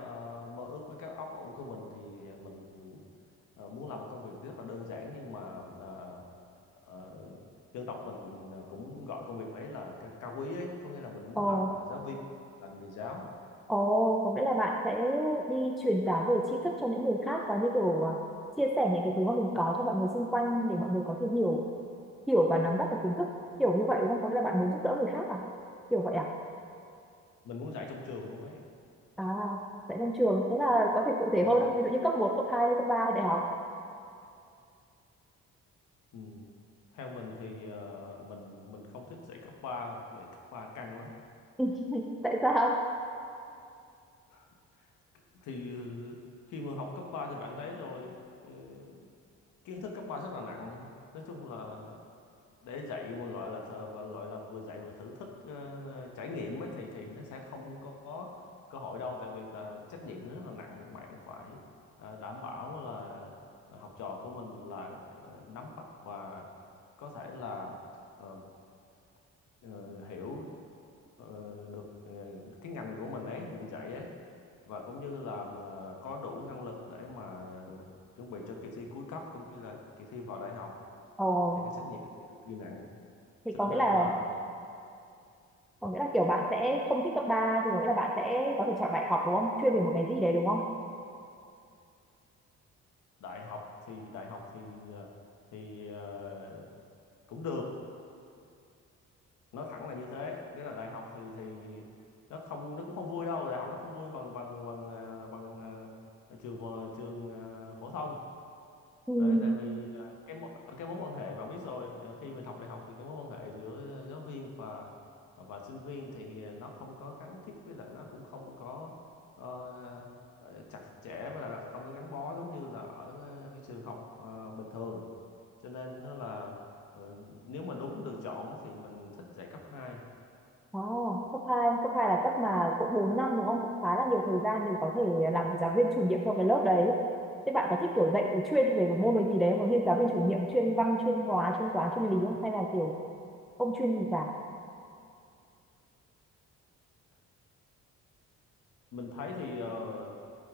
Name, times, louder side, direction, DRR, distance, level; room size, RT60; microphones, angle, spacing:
voice 1, 0.0-3.0 3.6-6.2 6.8-7.4 7.7-12.3 12.6-13.4 27.4-28.6 31.4-31.6 36.1-36.5 36.9-40.3 40.5-41.1 44.3-44.5 44.8-44.9 45.3-46.2 46.5-48.2 48.4-49.1 49.6-52.0 52.6-58.4 58.7-61.6 62.0-63.3 63.7-66.5 67.0-67.8 68.2-68.4 69.6-70.5 71.2-74.1 74.7-77.9 78.2-80.7 81.5-82.9 83.6-84.2 93.2-95.1 95.5-96.7 97.3-97.8 99.5-101.9 102.3-105.9 106.3-108.2 109.2-114.9 115.4-118.9 119.4-120.1 120.4-125.1 125.6-126.6 126.9-130.0 148.9-150.1, left 3 dB, 75° left, 2 dB, 1.2 m, -41 dB
voice 2, 11.4-11.7 13.7-18.2 18.6-21.6 22.3-23.3 23.6-25.4 25.9-26.3 29.2-29.6 29.9-33.5 41.6-42.8 81.2-81.6 83.5-84.1 85.8-90.6 109.1-109.4 130.7-137.0 137.5-143.0 143.6-144.3, right 1 dB, ahead, 1 dB, 0.5 m, -28 dB
13.0 x 4.9 x 3.7 m, 2.4 s
cardioid pair, 90°, 30 cm